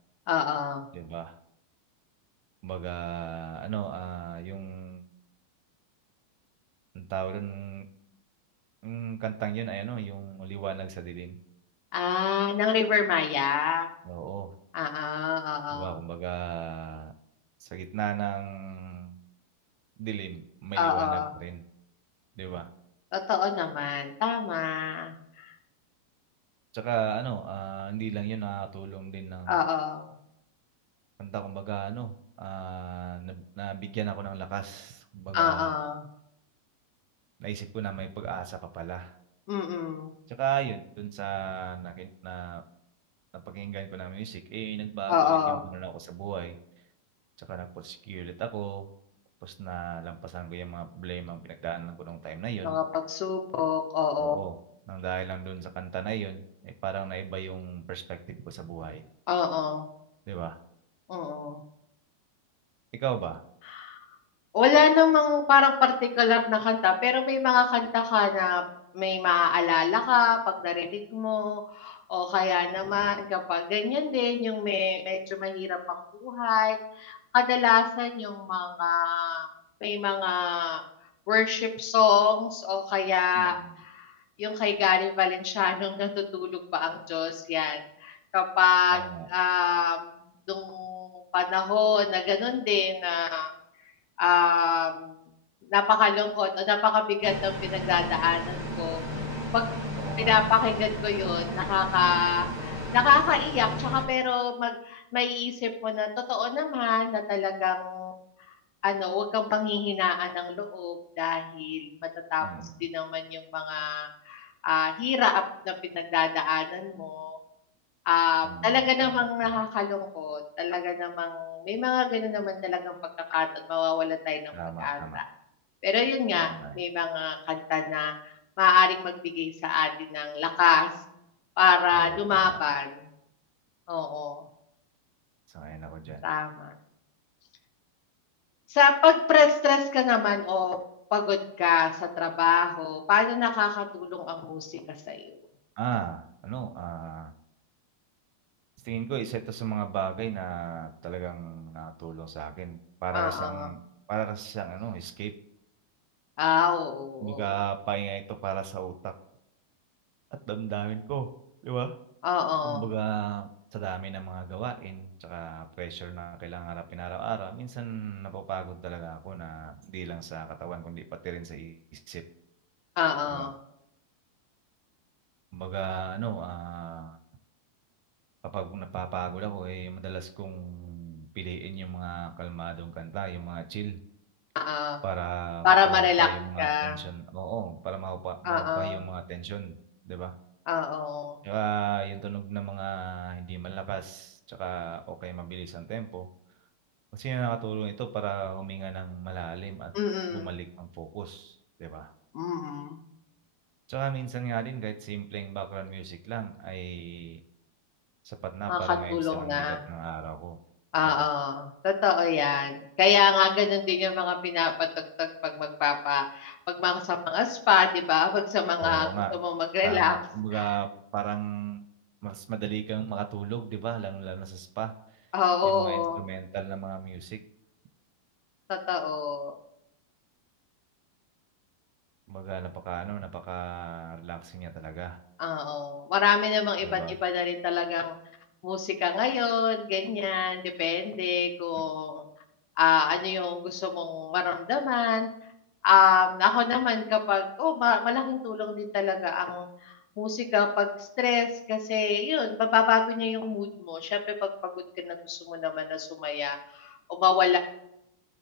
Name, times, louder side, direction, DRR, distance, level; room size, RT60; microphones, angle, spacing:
voice 1, 0.3-0.9 11.9-13.9 14.7-15.9 20.8-21.3 23.1-25.5 29.5-30.1 35.3-36.0 39.5-40.1 45.1-45.6 52.6-54.4 59.3-59.9 61.1-61.6 63.8-64.0 64.5-68.6 68.9-79.5 79.8-80.8 81.3-83.6 83.9-84.1 84.4-89.0 89.3-93.5 94.2-95.2 95.7-99.0 99.5-99.7 100.2-108.1 108.8-111.9 112.3-112.5 112.9-117.4 118.1-122.9 123.3-124.5 124.8-125.2 125.8-128.1 128.6-130.9 131.6-133.1 133.9-134.5 136.2-136.7 138.7-140.8 141.1-144.7 145.1-145.4 153.1-153.7 156.4-157.4 162.2-162.8 173.0-173.5 184.6-185.0 185.6-186.3 186.6-187.0 188.4-189.0 190.7-191.4 199.9-200.5 202.3-203.0 208.7-209.8 210.9-214.9 215.2-219.1 219.4-220.2 225.3-226.2 228.7-229.6 235.4-238.2 238.6-242.2 242.8-245.3 245.8-254.5 255.0-257.6, left 8 dB, 80° left, 5 dB, 1.8 m, -25 dB
voice 2, 0.9-1.4 2.6-5.1 7.0-7.9 8.8-11.4 14.1-14.5 15.7-17.1 17.6-19.2 20.0-21.6 22.4-22.7 26.7-29.7 31.2-35.8 37.4-39.2 40.3-42.6 43.3-46.6 47.4-48.9 49.4-52.8 54.2-54.6 54.9-59.0 60.3-60.6 62.9-63.5 72.7-73.1 83.4-83.8 88.9-89.3 100.0-100.5 112.4-112.9 118.4-119.6 124.5-125.2 126.3-126.8 131.9-132.6 135.5-136.3 145.8-147.3 148.9-153.8 154.1-155.3 157.2-159.2 160.5-161.3 161.6-162.0 162.6-172.2 173.3-173.5 175.5-177.2 178.4-184.0 185.0-189.8 190.1-190.4 191.4-196.3 197.1-199.9 200.3-202.1 203.9-207.4 208.3-210.6 211.1-211.3 218.8-219.3 219.8-221.8 222.2-225.3 225.6-227.4 232.3-235.2 236.8-237.2 241.8-241.9, right 10 dB, 80° right, 9 dB, 2.3 m, -35 dB
sound 1, 97.2-104.0, equal, 10° right, 1.3 m, -34 dB
15.5 x 5.6 x 3.4 m, 0.79 s
omnidirectional pair, 4.5 m